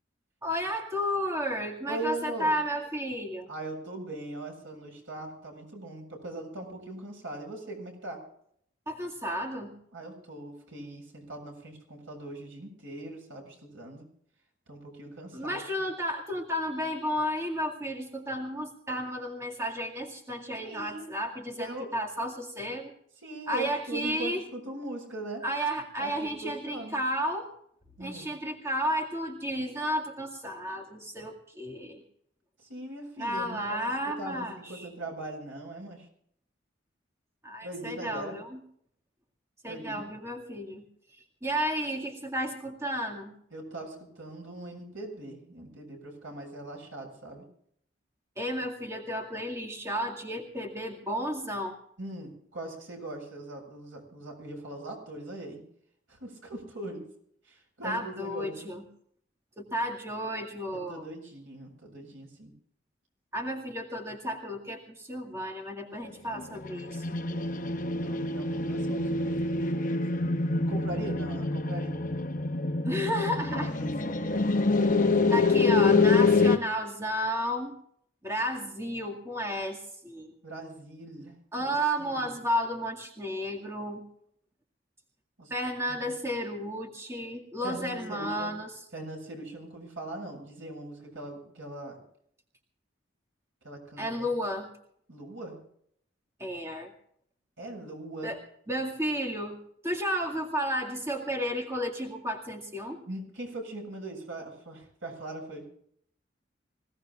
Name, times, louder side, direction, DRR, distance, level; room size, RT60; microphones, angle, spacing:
voice 1, 0.4-3.5 8.9-9.7 15.3-22.9 23.5-24.4 25.4-27.5 28.0-32.0 33.2-34.9 37.4-38.5 39.6-40.8 41.4-43.3 48.4-51.7 57.8-58.8 59.6-61.0 63.3-67.2 72.8-73.7 75.3-77.7 78.2-80.3 81.5-84.0 85.5-88.7 94.0-94.7 96.4-96.9 98.2-98.4 98.7-99.6 99.8-103.0, equal, 15° right, 0 dB, 2.1 m, -32 dB
voice 2, 1.9-2.5 3.5-8.2 9.9-14.1 14.7-15.9 20.6-21.1 21.6-21.9 23.2-25.4 26.0-27.0 28.0-28.3 32.6-36.1 37.6-38.4 39.7-40.0 43.5-47.4 52.0-55.6 56.1-57.0 57.4-58.7 60.7-62.5 67.2-71.9 73.7-75.3 80.4-82.4 85.4-85.5 85.9-86.1 87.6-88.5 88.9-92.0 93.6-94.3 95.1-95.6 97.6-98.4 103.1-105.6, right 2 dB, 85° right, 1 dB, 7.5 m, -41 dB
sound 1, 66.4-76.6, left 3 dB, 40° left, 0.9 m, -26 dB
25.5 x 17.5 x 2.5 m, 0.67 s
head